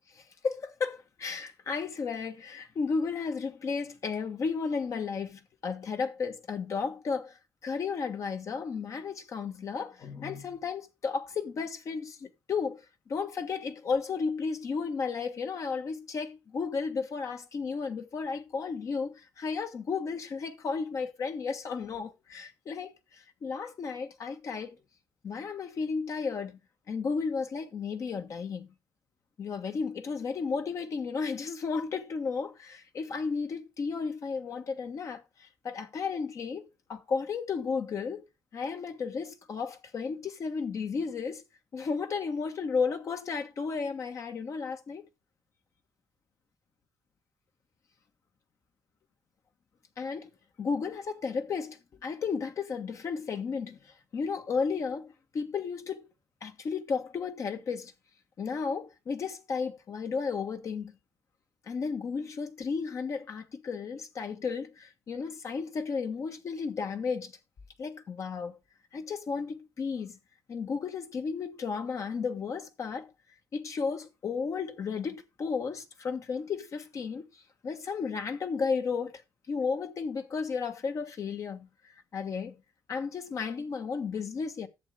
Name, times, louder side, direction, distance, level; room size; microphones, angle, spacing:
voice 1, 0.4-24.8 25.2-26.6 26.9-28.7 29.4-38.3 38.5-41.4 41.7-45.0 50.0-50.3 50.6-56.1 56.4-57.9 58.4-61.0 61.7-67.3 67.8-68.6 68.9-70.2 70.5-73.1 73.5-77.3 77.6-79.2 79.5-81.7 82.1-82.6 82.9-84.7, left 5 dB, 55° left, 1.5 m, -33 dB
11.0 x 7.6 x 3.7 m
cardioid pair, 85°, 6 cm